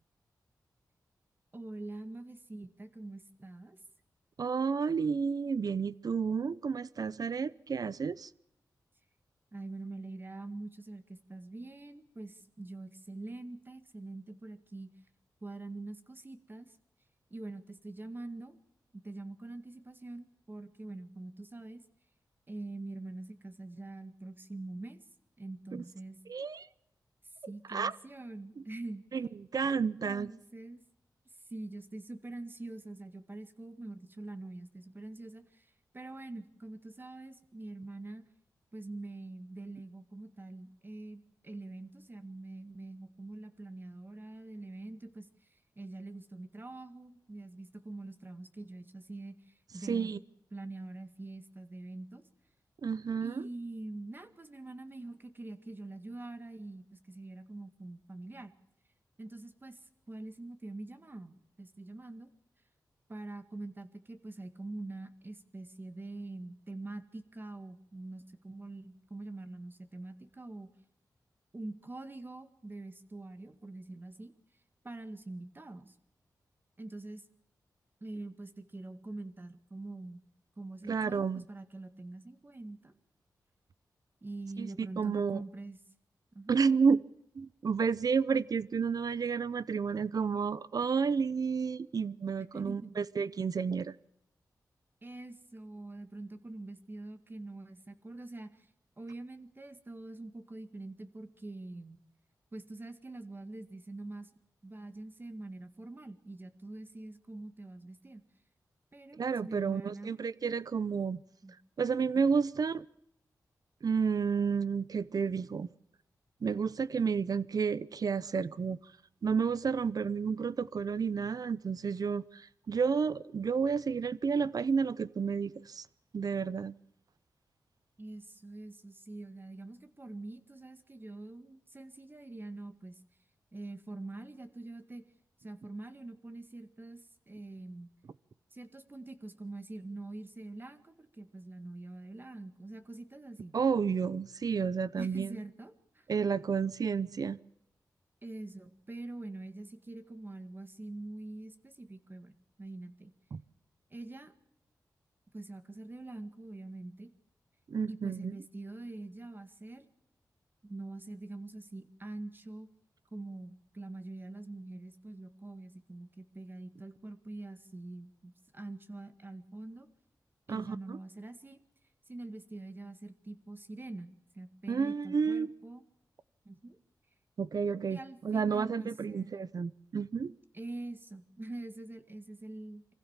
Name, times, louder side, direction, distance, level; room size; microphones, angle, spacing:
voice 1, 1.5-3.8 9.5-14.9 15.4-16.8 17.3-18.6 19.0-21.8 22.5-25.0 25.4-26.2 27.5-29.0 29.6-30.8 31.5-38.2 38.7-50.1 50.5-52.2 53.2-58.5 59.2-62.3 63.1-70.7 71.5-74.3 74.8-76.0 76.8-77.2 78.0-80.2 80.6-82.9 84.2-85.8 86.3-86.5 92.5-93.0 95.0-98.7 99.0-102.0 102.5-104.3 104.6-108.2 108.9-110.2 111.4-111.5 128.0-133.0 133.5-135.0 135.4-137.9 138.5-143.6 145.0-146.1 148.2-152.3 152.6-153.1 153.9-154.3 155.3-157.1 157.9-159.9 160.6-162.7 163.1-169.9 170.5-171.6 172.1-175.8 176.5-176.8 177.9-179.3 180.5-182.9, right 2 dB, 30° right, 1.9 m, -45 dB
voice 2, 4.4-8.3 25.7-25.8 26.3-26.7 27.7-27.9 29.1-30.3 49.9-50.2 52.8-53.5 80.9-81.4 84.6-84.7 85.0-85.4 86.5-87.0 87.3-94.0 109.2-111.2 111.8-112.8 113.8-115.7 116.4-118.8 119.2-125.9 126.1-126.7 143.5-145.4 146.1-147.4 153.3-153.4 157.7-158.3 170.5-171.0 174.7-175.5 177.4-180.3, right 5 dB, 60° right, 0.7 m, -31 dB
24.5 x 15.5 x 7.4 m
wide cardioid pair, 80°, 7 cm